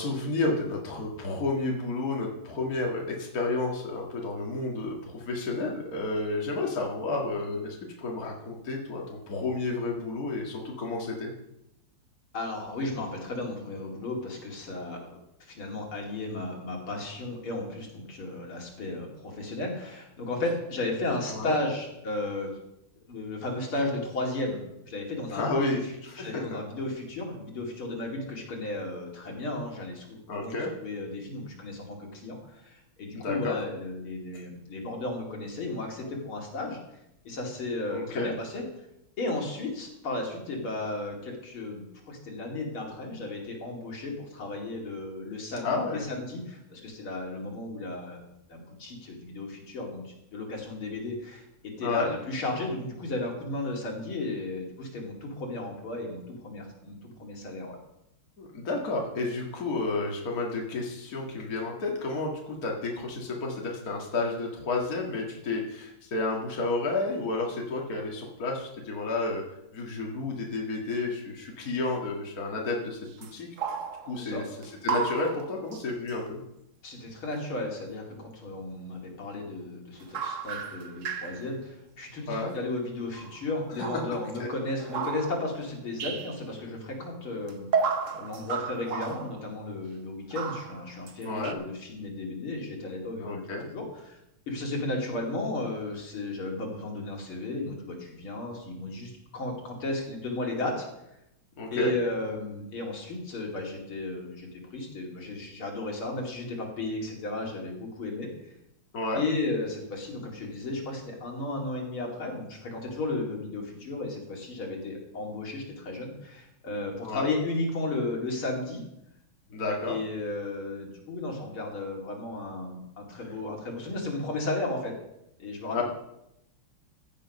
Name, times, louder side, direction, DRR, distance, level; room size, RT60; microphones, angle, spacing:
voice 1, 0.0-11.3 21.3-21.5 25.3-25.8 26.2-26.6 30.3-30.7 33.2-33.6 34.3-34.4 37.9-38.3 45.6-46.0 51.8-52.1 58.4-69.4 69.7-73.8 74.0-74.4 74.8-76.4 82.3-82.5 84.4-84.5 91.2-91.5 93.2-93.7 101.6-101.9 108.9-109.2 117.0-117.3 119.5-120.0 125.7-125.8, left 3 dB, 45° left, -1 dB, 2.3 m, -31 dB
voice 2, 12.3-22.5 23.1-24.6 24.9-36.8 37.3-38.6 39.2-48.2 48.5-51.5 51.8-57.8 74.2-74.5 76.8-93.4 93.7-94.2 94.5-100.9 101.7-108.5 109.2-118.8 119.9-125.0 125.4-125.8, left 2 dB, 75° left, 0 dB, 3.5 m, -34 dB
Drips In Mine, 73.2-73.3 73.6-74.2 74.6-76.1 80.0-81.5 83.0-83.5 83.8-85.6 86.0-86.4 87.5-89.5 90.3-91.5, right 5 dB, 55° right, 0.9 m, -33 dB
15.5 x 8.5 x 5.4 m, 0.84 s
omnidirectional pair, 2.3 m